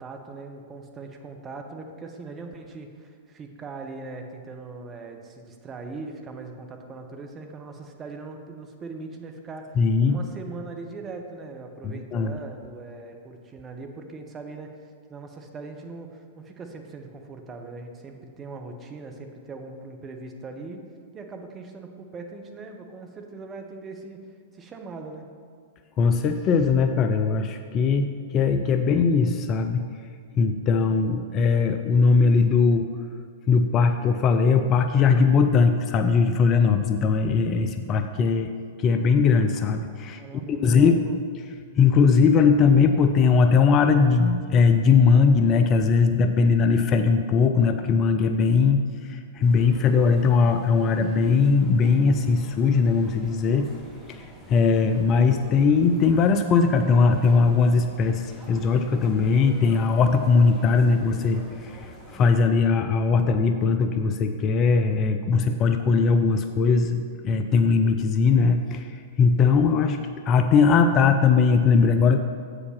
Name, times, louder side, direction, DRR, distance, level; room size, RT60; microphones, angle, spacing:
voice 1, 0.0-20.8 21.1-24.2 24.5-25.3 40.1-41.2, right 3 dB, 20° right, 4 dB, 0.9 m, -40 dB
voice 2, 9.8-10.2 11.8-12.3 26.0-29.8 30.4-32.9 33.5-38.5 38.8-40.2 40.5-41.2 41.7-53.7 54.1-61.8 62.1-70.0 70.3-72.2, left 5 dB, 30° left, 7 dB, 0.4 m, -20 dB
Mall Macys Outside transition, 49.4-62.3, equal, ahead, 1.3 m, -46 dB
8.2 x 4.9 x 5.9 m, 2.1 s
figure-of-eight pair, 100°, 0 cm